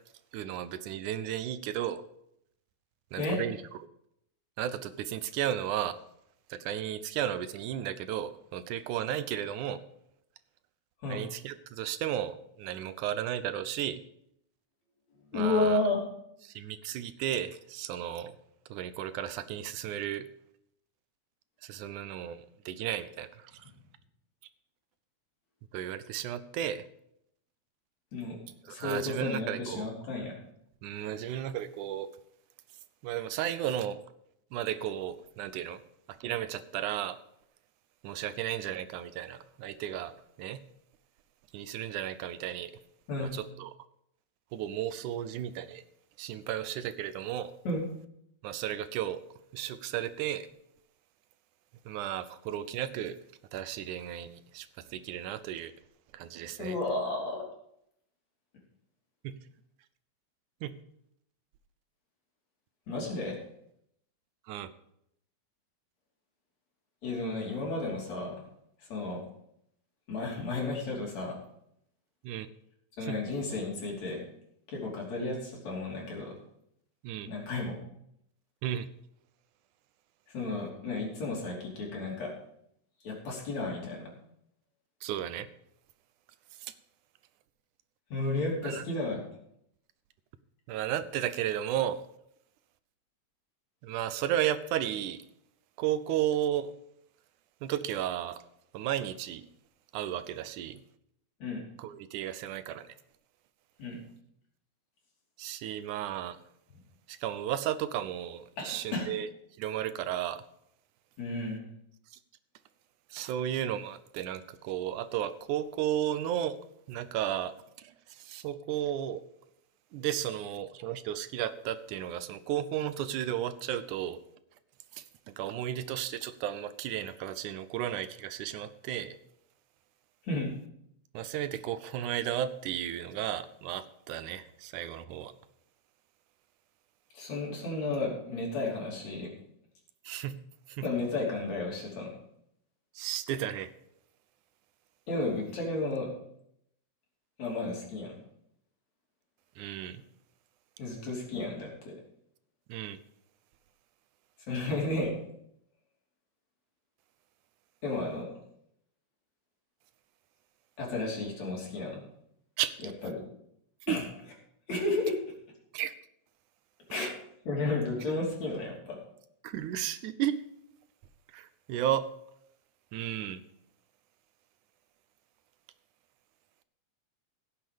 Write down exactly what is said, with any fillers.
うのは別に全然いいけど、なんか俺にえあなたと別に付き合うのは、仮に付き合うのは別にいいんだけど、その抵抗はないけれども、仮にうん。付き合ったとしても何も変わらないだろうし、うまあ、わ親密すぎて、その、特にこれから先に進める、進むのもできないみたいなことを言われてしまって、ー、もう、そあー自分のれこそになってしま中でこったんや。う、うん、まあ自分の中でこう、まあでも最後のまでこう、なんていうの諦めちゃったら申し訳ないんじゃないかみたいな、相手がね、気にするんじゃないかみたいに、まあちょっうん。と、ほぼ妄想じみたいに心配をしてたけれども、うん。まあそれが今日払拭されて、まあ心置きなく新しい恋愛に出発できるなという感じですうね。わー、マジで。うん。いやでもね、今までもさ、その、前、前の人とさ、うん。そのなんか人生について結構語り合ってたと思うんだけど、うん。何回も。うん。その、なんかいつもさ、結局なんか、やっぱ好きだみたいな。そうだね。もう俺やっぱ好きだ。まあなってたけれども、まあそれはやっぱり高校の時は毎日会うわけだし、うん。コミュニティが狭いからね。うん。し、まあ、しかも噂とかも一瞬で広まるから、うん。そういうのもあってなんかこう、あとは高校の、なんか、高校でその、その人を好きだったっていうのがその高校の途中で終わっちゃうと、なんか思い出としてちょっとあんま綺麗な形に残らない気がしてしまって、うん。まあ、せめて高校の間はっていうのが、まあ、あったね、最後の方は。そん、そんなめたい話、そんなめたい考えをしてたの。してたね。いやでもぶっちゃけその、まあまだ好きやん。うん。ずっと好きやんだって。うん。それで、でもあの、新しい人も好きなの。やっぱり。俺はどっちも好きなの、やっぱ。苦しい。いや、うん。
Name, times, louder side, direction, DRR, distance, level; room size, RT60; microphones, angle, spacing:
voice 1, 0.3-2.0 3.1-3.6 4.6-6.0 6.5-9.8 11.1-14.0 15.3-15.8 16.4-18.4 18.7-20.3 21.6-23.7 25.7-26.8 28.6-29.9 30.8-32.1 33.0-34.0 34.5-35.8 36.1-37.2 38.0-40.1 40.4-40.6 41.5-42.7 43.2-43.7 44.5-45.8 46.2-47.5 48.4-49.2 49.5-50.5 51.9-53.2 53.5-55.7 56.1-56.8 59.2-59.4 60.6-60.7 64.5-64.7 72.2-72.5 73.0-73.2 77.0-77.3 78.6-78.9 85.0-85.5 86.6-86.7 88.6-88.8 90.7-92.0 93.8-95.2 95.8-96.7 97.6-98.4 98.7-99.5 99.9-100.8 101.8-102.9 105.4-106.4 107.1-109.3 109.6-110.5 113.1-116.6 116.9-117.5 117.8-119.2 119.9-124.2 124.9-129.2 131.1-135.3 140.0-140.4 140.7-140.8 143.0-143.7 149.6-150.0 152.7-153.0 162.6-162.9 163.9-164.0 165.7-165.9 166.9-167.1 169.4-170.4 171.3-172.1 172.9-173.4, right 11 dB, 85° right, 13 dB, 2.2 m, -34 dB
voice 2, 15.3-16.0 28.1-28.4 28.7-30.4 43.1-43.3 47.6-47.8 56.6-57.4 62.9-63.4 67.0-68.4 68.9-69.2 70.1-71.4 73.0-74.2 74.7-76.3 77.3-77.8 80.3-82.3 83.0-84.0 88.1-89.2 101.4-101.6 103.8-104.0 108.6-109.1 111.2-111.7 130.2-130.5 137.1-139.3 140.8-142.1 145.1-146.1 147.4-148.1 150.8-151.9 154.5-155.1 157.8-158.3 160.8-162.0 163.0-163.2 163.9-164.0 164.7-165.2 166.9-167.1 167.4-169.0, left 2 dB, 65° left, -2 dB, 4.4 m, -32 dB
16.5 x 7.5 x 5.2 m, 0.74 s
omnidirectional pair, 3.5 m